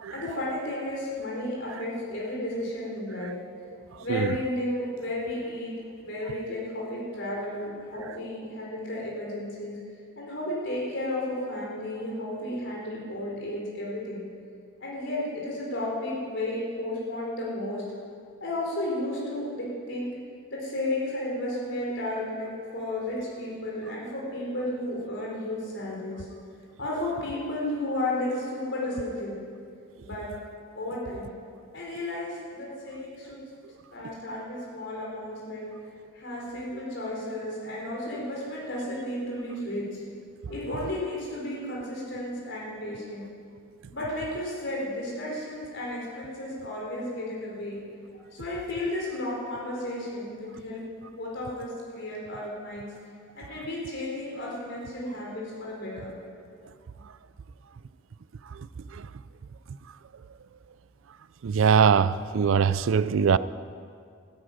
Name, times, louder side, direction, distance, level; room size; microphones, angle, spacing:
voice 1, 0.1-3.4 4.0-9.8 10.2-14.2 14.8-17.8 18.4-20.1 20.5-26.3 26.8-29.3 30.0-30.3 30.7-31.3 31.7-33.4 33.9-35.7 36.1-40.0 40.5-43.2 43.9-47.8 48.3-52.9 53.3-56.1, left 1 dB, 55° left, 4.3 m, -33 dB
voice 2, 61.4-63.4, right 6 dB, 65° right, 0.4 m, -22 dB
14.0 x 9.8 x 9.1 m
head